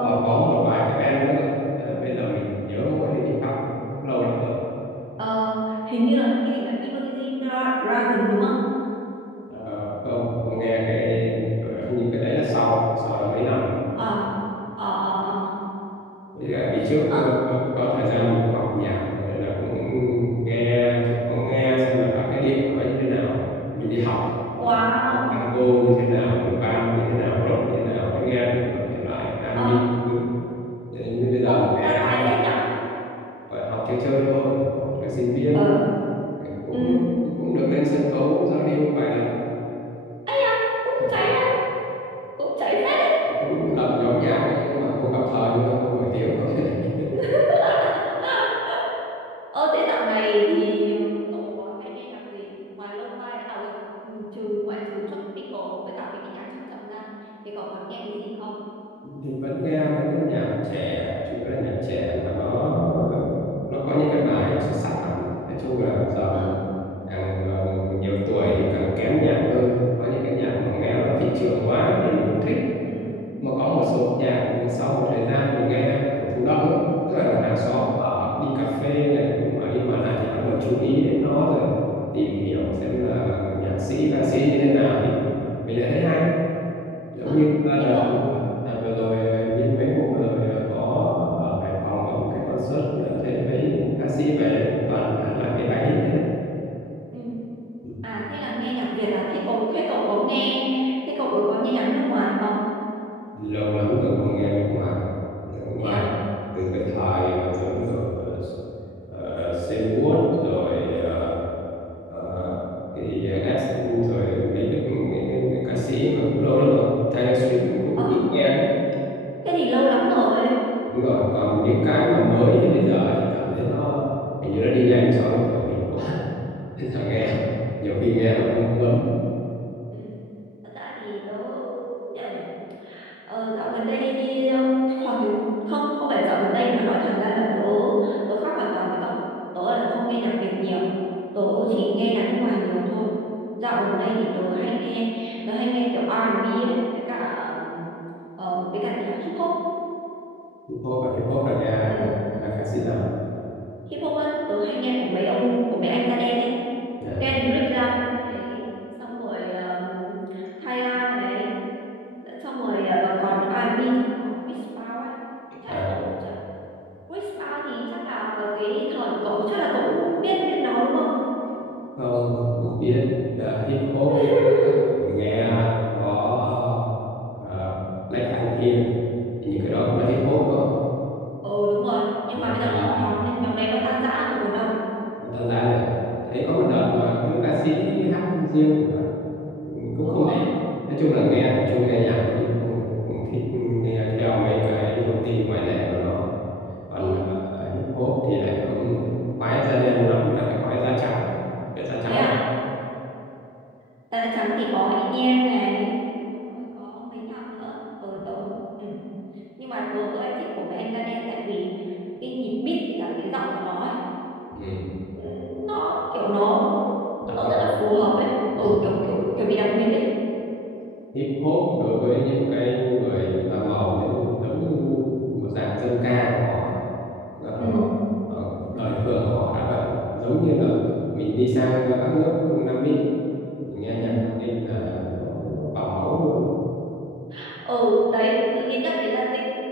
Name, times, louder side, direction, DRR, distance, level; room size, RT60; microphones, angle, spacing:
voice 1, 0.0-1.5 1.8-4.5 9.5-13.8 16.3-24.3 25.1-30.2 30.9-32.3 33.5-35.7 36.4-36.9 37.2-39.4 43.4-47.1 59.0-63.4 63.7-66.5 67.1-72.6 73.4-76.8 77.1-81.7 82.1-86.3 87.1-96.3 97.8-97.9 103.3-105.0 105.5-106.0 106.5-108.5 109.1-111.4 112.1-112.6 112.9-118.7 120.9-124.1 124.4-126.2 126.8-127.4 127.8-129.1 150.7-153.0 157.0-157.3 165.7-165.9 172.0-174.1 175.0-176.9 177.3-177.8 178.1-178.9 179.4-180.7 182.3-183.2 185.2-185.9 186.2-189.0 189.6-190.4 190.9-196.2 196.9-201.2 201.7-202.3 214.5-214.9 217.2-217.5 218.6-218.7 221.1-226.7 227.4-227.8 228.3-230.8 231.1-233.1 233.6-236.5, equal, 70° left, -6 dB, 0.9 m, -22 dB
voice 2, 5.2-8.6 14.0-14.3 14.8-15.5 17.1-17.3 24.6-25.4 29.6-29.8 31.5-32.6 35.5-35.8 36.7-37.0 40.3-40.6 40.8-41.6 42.4-43.2 47.1-49.0 49.5-53.7 54.0-55.2 55.5-56.4 56.8-57.0 57.4-58.5 63.2-63.4 66.3-66.5 72.9-73.2 73.8-74.0 77.6-77.8 87.3-87.4 87.9-88.3 97.1-97.4 98.0-102.6 105.8-106.1 118.0-118.2 119.4-120.6 127.2-127.4 129.9-130.2 130.7-132.5 132.8-139.1 139.5-140.9 141.3-143.1 143.6-147.9 148.4-149.5 151.9-152.1 153.9-156.5 157.2-158.6 159.0-161.5 162.2-165.1 165.6-166.3 167.1-171.1 174.1-174.8 181.4-184.7 186.9-187.1 190.0-190.4 197.0-197.2 202.1-202.4 204.1-205.9 206.3-208.5 208.8-209.0 209.6-211.7 212.2-213.9 215.2-218.3 218.6-220.0 227.6-228.0 234.0-234.2 237.3-239.4, right 1 dB, 25° right, -5 dB, 0.6 m, -24 dB
4.4 x 3.0 x 3.0 m, 2.7 s
head